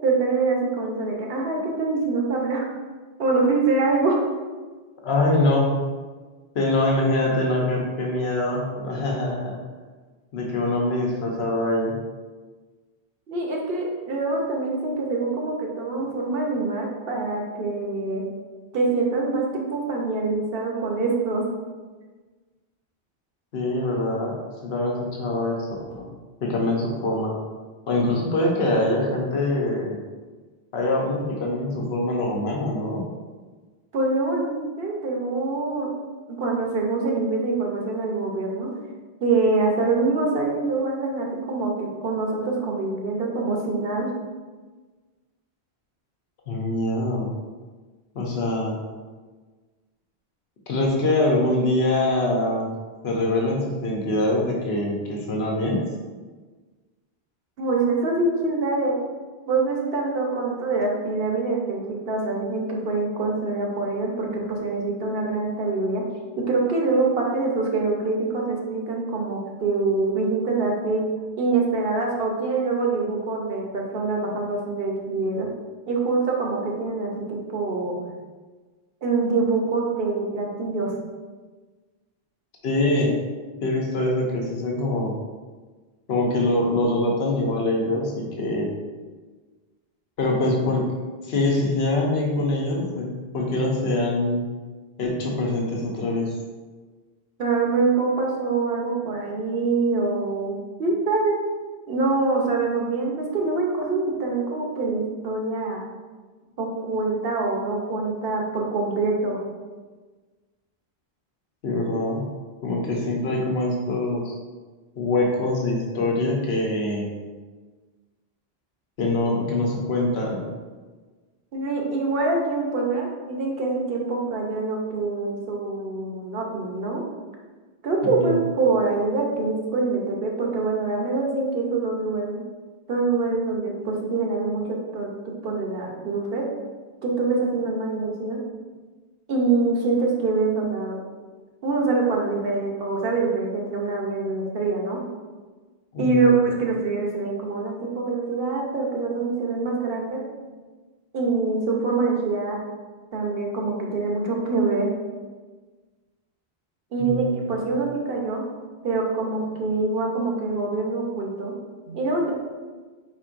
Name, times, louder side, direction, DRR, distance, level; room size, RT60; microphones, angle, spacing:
voice 1, 0.0-2.7 3.2-4.2 13.3-18.2 18.7-19.4 19.7-21.4 33.9-35.9 36.4-38.7 39.2-44.1 57.6-59.0 59.5-61.8 62.1-66.0 66.4-71.0 71.4-75.5 75.9-77.9 79.0-80.9 97.4-101.4 101.9-105.8 106.6-109.4 121.5-127.0 127.8-132.4 132.9-135.1 135.4-136.4 137.0-138.4 139.3-141.0 141.6-145.1 146.0-150.2 151.1-152.6 153.1-154.9 156.9-158.4 158.8-161.5 161.9-162.3, right 3 dB, 65° right, 0 dB, 1.0 m, -25 dB
voice 2, 5.0-5.7 6.5-9.6 10.3-11.9 23.5-24.3 24.6-25.6 25.9-26.1 26.4-27.4 27.9-30.0 30.7-33.0 46.5-47.3 48.1-48.8 50.7-52.7 53.0-55.8 82.6-83.1 83.6-85.2 86.1-88.7 90.2-90.8 91.2-94.5 95.0-96.3 111.6-112.2 112.6-114.4 115.0-117.1 119.0-120.4 128.0-128.4 145.9-146.3 157.0-157.4, left 2 dB, 85° left, -1 dB, 1.0 m, -24 dB
4.4 x 4.4 x 2.5 m, 1.3 s
omnidirectional pair, 1.0 m